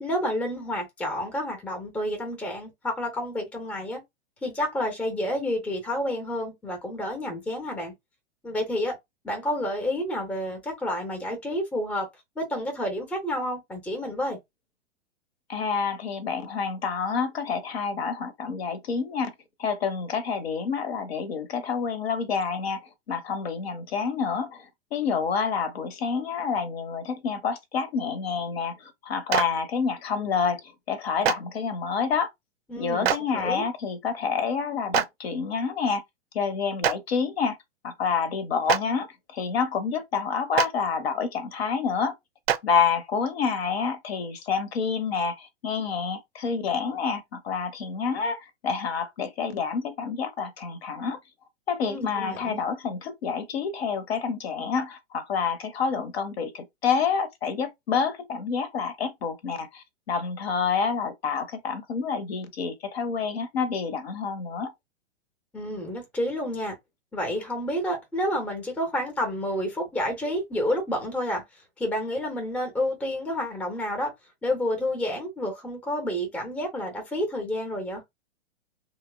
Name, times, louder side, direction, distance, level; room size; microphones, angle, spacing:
voice 1, 0.0-4.0 4.4-7.9 8.4-9.0 9.2-12.1 12.4-14.4 32.7-33.6 51.8-52.6 65.5-66.8 67.1-71.4 71.8-74.1 74.4-78.0, left 1 dB, 5° left, 0.5 m, -29 dB
voice 2, 15.5-19.3 19.6-32.3 32.8-36.0 36.3-37.6 37.8-42.1 42.6-51.2 51.7-64.7, left 6 dB, 60° left, 0.7 m, -28 dB
Clapping, 29.3-29.4 31.2-31.3 33.0-33.2 34.9-35.0 36.8-36.9 38.6-38.8 40.5-40.7 42.5-42.6, right 10 dB, 60° right, 0.5 m, -22 dB
2.9 x 2.0 x 2.3 m
figure-of-eight pair, 110°, 35 cm